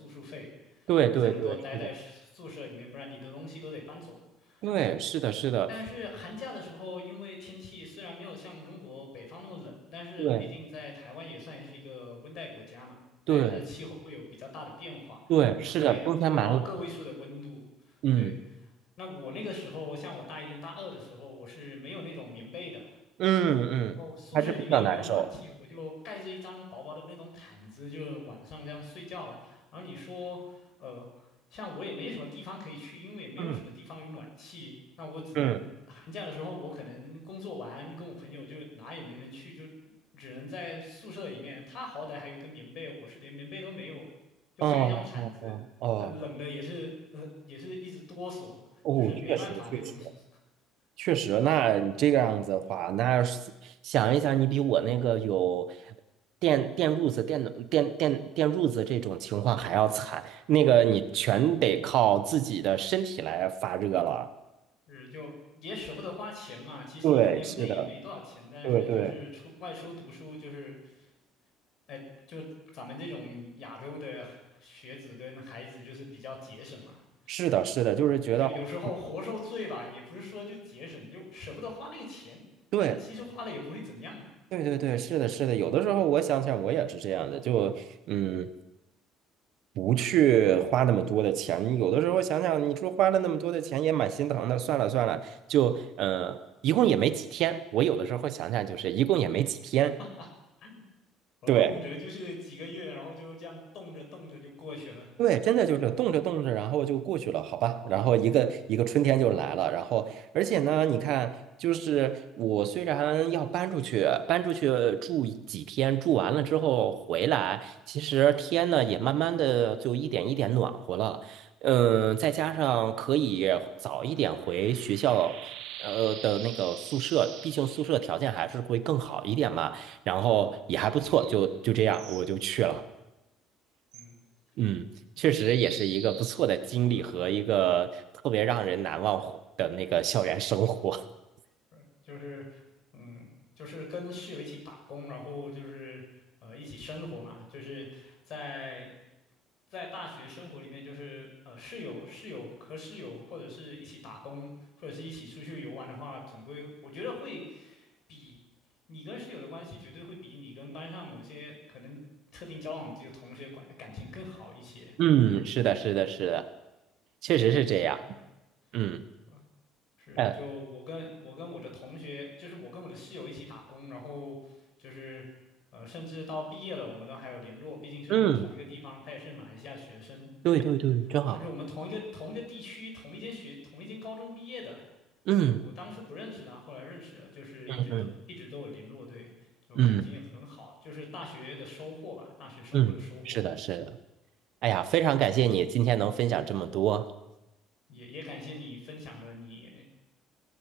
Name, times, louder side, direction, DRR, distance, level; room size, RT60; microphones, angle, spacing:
voice 1, 0.0-4.2 4.4-4.7 5.7-12.9 13.3-15.2 15.6-18.4 19.0-23.0 24.0-39.7 40.1-44.1 44.7-45.6 46.0-50.1 64.9-71.1 71.9-72.4 72.7-77.4 78.3-82.4 82.8-84.3 100.2-100.3 100.6-100.8 101.4-105.1 133.9-134.2 141.7-142.6 142.9-143.3 143.6-146.0 146.4-148.9 149.7-154.5 154.8-158.4 158.9-162.0 162.3-165.0 168.1-168.2 169.3-169.4 170.0-175.3 175.7-180.7 181.3-184.8 185.5-189.3 189.7-193.4 197.9-199.9, left 3 dB, 45° left, 4 dB, 6.8 m, -42 dB
voice 2, 0.9-1.9 4.6-5.7 10.2-10.5 13.3-13.6 15.3-16.7 18.0-18.4 23.2-24.0 24.3-25.3 33.4-33.6 35.4-35.6 44.6-46.1 48.8-49.5 49.7-49.8 51.0-55.8 56.4-64.3 67.0-67.9 68.6-69.2 77.3-78.5 82.7-83.0 84.5-88.5 89.8-100.0 101.5-101.7 105.2-125.4 125.8-132.8 134.6-134.9 135.2-141.0 165.0-166.5 167.2-168.0 168.7-169.0 170.2-170.4 178.1-178.5 180.4-181.4 185.3-185.6 187.7-188.1 189.7-190.1 192.7-193.0 193.2-194.0 194.6-197.1, right 11 dB, 60° right, 11 dB, 1.1 m, -26 dB
sound 1, 123.7-128.1 130.9-132.3 133.9-134.1 135.4-137.3, right 12 dB, 85° right, 1.6 m, -45 dB
24.5 x 17.5 x 7.5 m, 0.96 s
cardioid pair, 180°, 0 cm